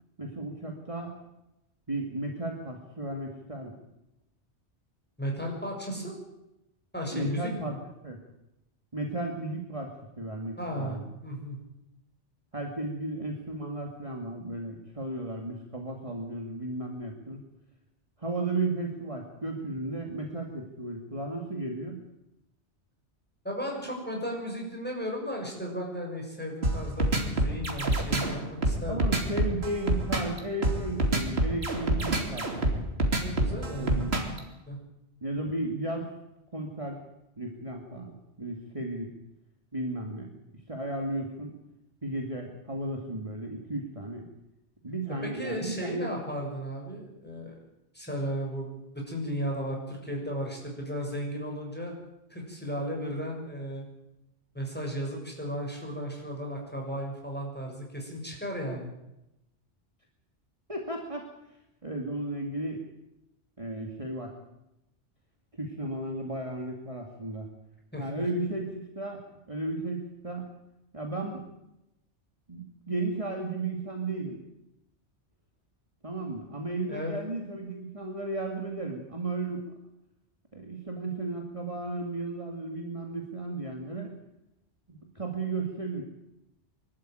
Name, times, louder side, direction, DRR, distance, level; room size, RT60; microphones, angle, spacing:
voice 1, 0.2-1.2 1.9-3.7 6.0-6.1 7.1-7.8 8.0-8.2 8.9-11.0 12.5-17.4 18.2-22.0 28.9-32.6 33.8-34.1 35.2-36.1 36.5-37.0 37.4-39.1 39.7-40.3 40.7-41.5 42.0-44.3 44.8-46.1 60.7-61.6 61.8-62.8 63.6-64.3 65.5-67.5 67.9-69.2 69.5-70.5 70.9-71.5 72.5-74.4 76.0-79.7 80.5-84.2 84.9-86.0, right 2 dB, 30° right, 1 dB, 2.4 m, -34 dB
voice 2, 5.2-6.2 6.9-7.7 10.6-11.6 23.4-29.3 33.2-34.2 34.7-34.8 45.2-47.6 47.9-48.7 48.9-51.9 52.3-53.9 54.5-58.9 67.9-68.2 76.9-77.1, equal, 10° left, 0 dB, 6.7 m, -35 dB
sound 1, 26.6-34.4, right 1 dB, 60° right, 3.3 m, -26 dB
24.5 x 12.5 x 9.2 m, 0.90 s
omnidirectional pair, 1.2 m